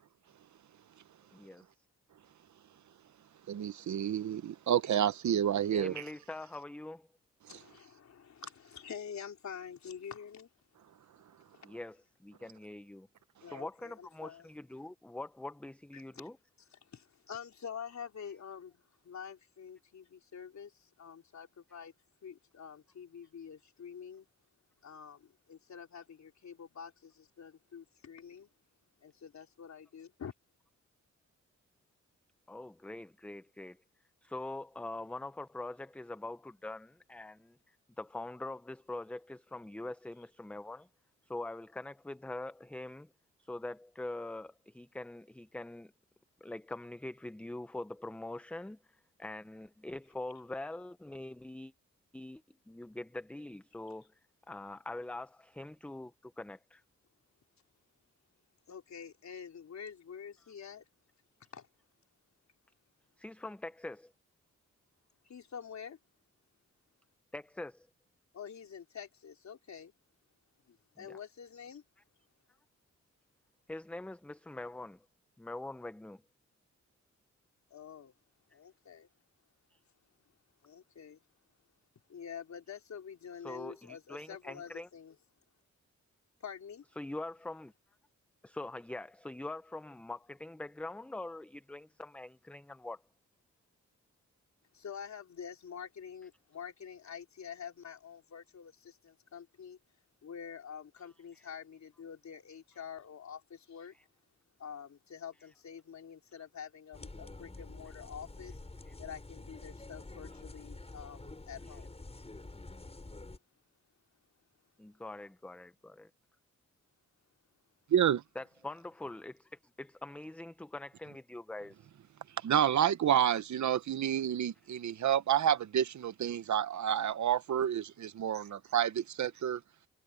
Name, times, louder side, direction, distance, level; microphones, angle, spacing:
voice 1, 1.3-1.6 5.7-7.1 11.6-13.1 13.5-16.4 32.5-33.8 34.2-40.9 41.3-43.1 43.4-45.9 46.4-51.7 52.1-52.4 52.7-54.1 54.5-56.8 63.2-64.1 67.3-67.9 71.0-71.2 73.7-75.0 75.4-76.2 79.7-79.8 83.4-84.9 87.0-87.7 88.4-93.0 101.4-101.5 108.9-109.0 114.8-116.1 118.4-121.9 128.4-128.5, left 2 dB, 5° left, 0.5 m, -43 dB
voice 2, 3.5-5.9 7.5-7.6 117.9-118.2 122.4-129.6, right 10 dB, 75° right, 0.9 m, -29 dB
voice 3, 7.5-10.5 13.4-14.5 15.9-16.3 16.7-21.9 22.2-24.3 24.8-28.5 29.0-30.3 58.7-60.8 61.5-61.7 65.2-66.0 68.3-69.9 70.7-71.8 77.7-78.1 78.5-79.1 80.6-81.2 82.1-85.2 86.4-86.8 94.7-99.8 100.2-103.9 104.6-108.6 109.0-112.0, left 7 dB, 70° left, 4.0 m, -47 dB
sound 1, 106.9-113.4, left 2 dB, 20° left, 7.0 m, -48 dB
wide cardioid pair, 105°, 29 cm